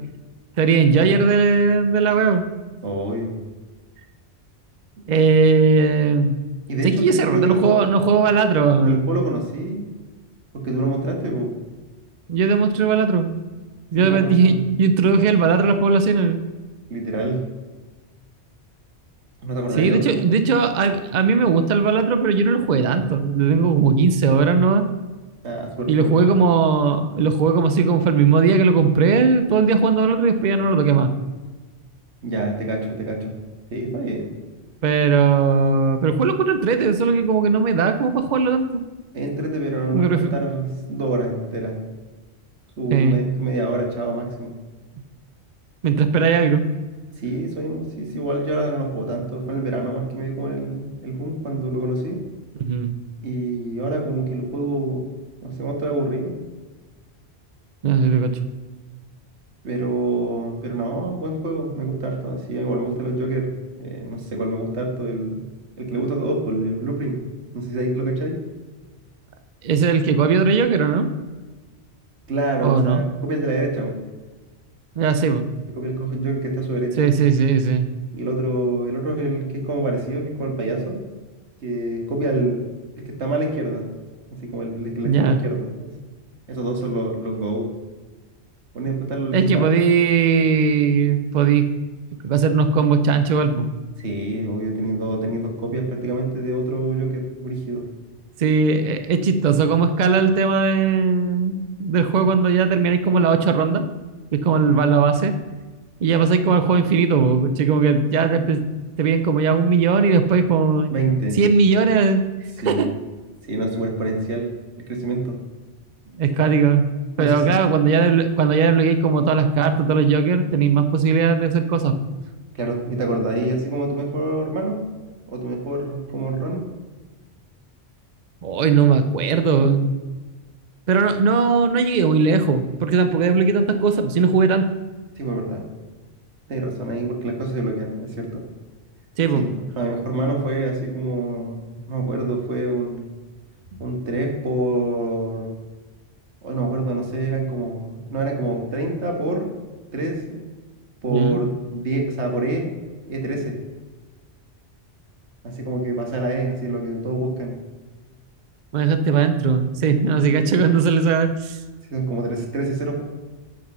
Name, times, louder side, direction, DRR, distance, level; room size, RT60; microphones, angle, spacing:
voice 1, 0.6-2.5 5.1-6.4 6.8-9.1 12.3-13.3 13.9-16.4 19.8-24.9 25.9-31.1 34.8-38.8 39.9-40.3 42.9-43.2 45.8-46.6 52.6-52.9 57.8-58.4 69.6-71.1 72.6-73.0 75.0-75.5 77.0-77.9 85.0-85.4 89.3-91.7 92.2-93.7 98.4-103.8 104.3-105.4 106.0-108.6 109.0-111.0 111.4-112.2 112.6-112.9 116.1-116.9 117.2-122.0 128.4-129.9 130.9-134.7 139.2-139.4 151.1-151.4 158.7-161.6, right 5 dB, 50° right, 9 dB, 0.6 m, -18 dB
voice 2, 2.8-3.4 6.7-7.8 8.8-9.9 10.5-11.5 14.0-14.6 16.9-17.4 19.4-20.2 25.4-26.2 32.2-33.4 33.7-34.3 39.1-41.8 42.8-44.5 47.2-52.2 53.2-55.1 55.4-56.4 59.6-65.4 65.8-67.2 67.5-68.4 72.3-74.0 75.8-77.1 78.1-81.1 81.6-82.6 83.0-83.9 84.3-85.9 86.5-87.7 88.7-89.8 94.0-97.8 110.9-111.4 112.6-112.9 113.5-114.5 114.9-115.4 117.2-117.4 122.5-124.8 125.2-126.7 135.2-135.7 136.5-138.4 139.3-139.5 139.8-143.1 143.8-145.6 146.4-149.5 149.9-150.5 151.0-152.7 153.1-153.6 155.4-157.6 160.0-160.2 161.9-163.0, right 2 dB, 80° right, 2 dB, 1.8 m, -26 dB
9.5 x 5.3 x 5.5 m, 1.3 s
omnidirectional pair, 1.1 m